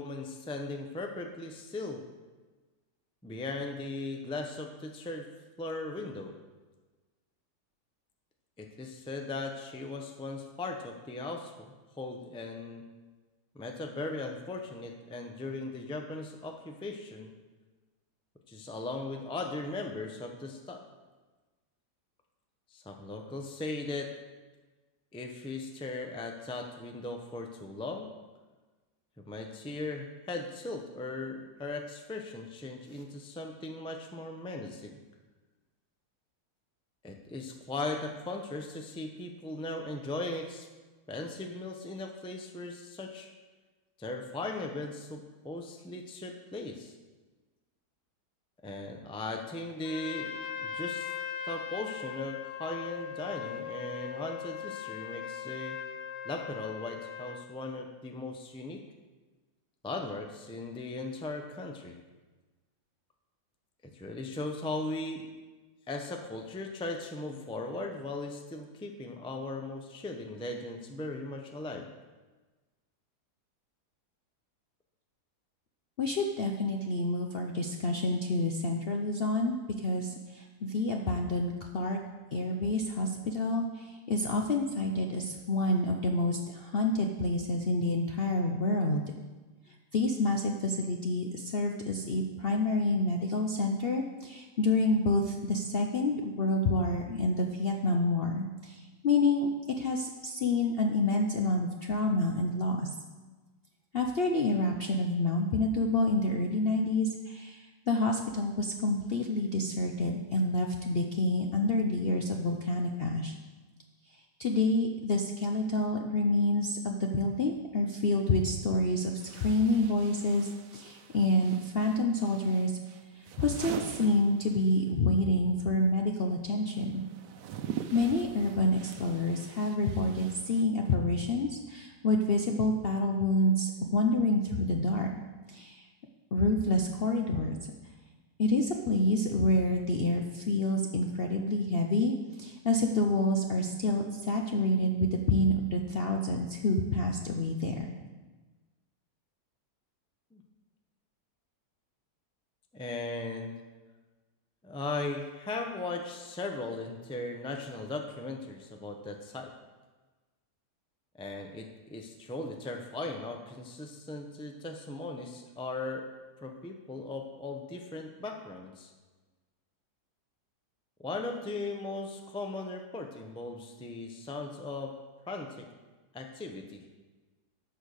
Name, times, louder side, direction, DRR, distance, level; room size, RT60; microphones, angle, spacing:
voice 1, 0.0-2.0 3.2-5.3 5.6-6.4 8.6-12.8 13.5-17.4 18.5-20.8 22.7-24.2 25.1-28.1 29.2-35.0 37.0-40.7 41.1-43.3 44.0-46.9 48.6-51.1 51.4-55.8 56.2-58.9 59.8-62.0 63.8-65.3 65.9-71.9 150.3-150.4 152.7-153.6 154.6-159.5 161.2-166.1 166.4-168.9 171.0-175.7 176.1-176.9, left 2 dB, 5° left, 3 dB, 0.4 m, -38 dB
Trumpet, 49.8-57.5, left 8 dB, 90° left, 1.4 m, -39 dB
voice 2, 76.0-82.0 82.3-89.0 89.9-99.5 99.8-102.9 103.9-113.3 114.4-122.7 123.2-127.0 127.9-135.1 135.5-135.8 136.3-137.6 138.4-142.1 142.4-147.9, left 2 dB, 55° left, 2 dB, 0.6 m, -28 dB
sound 1, 118.3-118.4 119.2-125.0 125.2-131.1, right 8 dB, 85° right, 1.3 m, -44 dB
13.5 x 4.5 x 6.5 m, 1.3 s
omnidirectional pair, 1.8 m